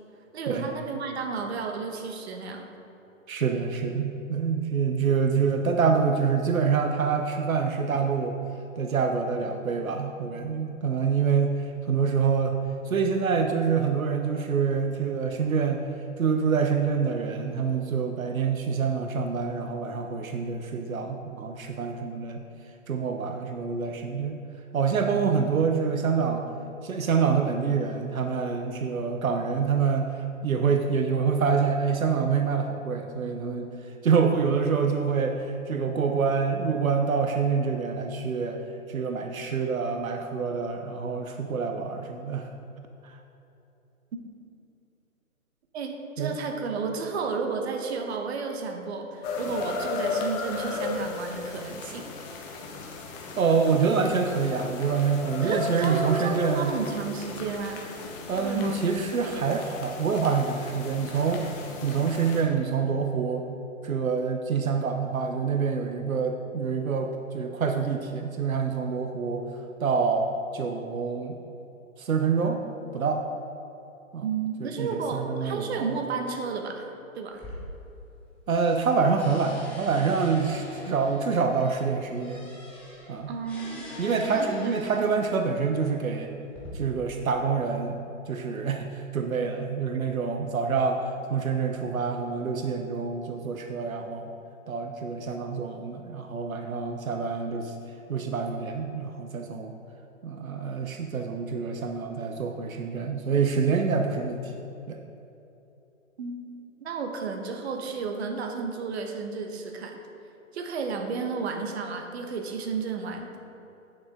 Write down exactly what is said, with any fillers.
例如他那边麦当劳都要六七十那样。是的，是的，嗯，这这这大大陆就是基本上他吃饭是大陆的价格的两倍吧，我感觉可能因为很多时候，所以现在就是很多人就是这个深圳住住在深圳的人，他们就白天去香港上班，然后晚上回深圳睡觉，然后吃饭什么的，周末吧什么都在深圳。哦，现在包括很多这个香港香香港的本地人，他们这个港人，他们也会也也会发现，哎，香港的东西卖的好贵，所以他们就会有的时候就会这个过关入关到深圳这边来去这个买吃的买喝的，然后出过来玩什么的。哎，真的太贵了！我之后如果再去的话，我也有想过，如果我住在深圳去香港玩的可能性。哦，我觉得完全可以啊，我觉得完全可以，因为其实你从深圳，花很长时间啊，会嗯，吗？其实还好，不会花很长时间。你从你从深圳，你从罗湖这个进香港的话，就那边有一个有一个就是快速地铁，基本上你从罗湖到九龙四十分钟不到啊，嗯，可是如就是地铁四十分果它是有钟就到。末班车的吧，对吧？呃，他晚上很晚，他晚上至少至少到十点十一点啊，嗯，因为他这因为他这班车本身就是给这个打工人就是准备的，就是那种早上从深圳出发，可能六七点钟就坐车，然后到这个香港左龙的，然后晚上下班六七六七八九点，然后再从呃是再从这个香港再坐回深圳，所以时间应该不是问题。对。嗯，那我可能之后去，我可能打算住在深圳试看，就可以两边都玩一下嘛，又可以去深圳玩。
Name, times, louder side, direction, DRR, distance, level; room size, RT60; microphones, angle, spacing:
voice 1, 0.3-2.6 45.7-52.1 55.4-57.9 58.4-58.9 74.2-76.9 77.1-77.4 83.3-83.9 84.3-84.8 106.2-106.4 106.8-110.0 110.5-113.3, right 5 dB, 50° right, 4 dB, 1.2 m, -32 dB
voice 2, 3.3-8.4 8.8-12.6 12.9-15.8 16.2-22.4 22.9-24.4 24.7-26.5 26.8-30.2 30.4-33.7 34.0-42.5 43.0-43.2 46.2-46.3 53.4-56.7 58.3-63.5 63.8-69.5 69.8-70.3 70.5-71.4 72.0-72.6 72.9-73.2 74.1-74.3 74.6-75.7 78.5-82.5 83.1-83.3 84.0-86.3 86.7-88.0 88.3-94.3 94.7-97.7 98.1-99.8 100.2-104.5 104.9-105.0, right 5 dB, 90° right, 4 dB, 0.8 m, -26 dB
sound 1, 49.2-62.4, left 4 dB, 30° left, 1.2 m, -36 dB
sound 2, 77.3-78.2 78.5-85.3 86.1-86.7, left 1 dB, 5° left, 0.4 m, -44 dB
9.7 x 6.7 x 3.7 m, 2.9 s
hypercardioid pair, 135°, 40 cm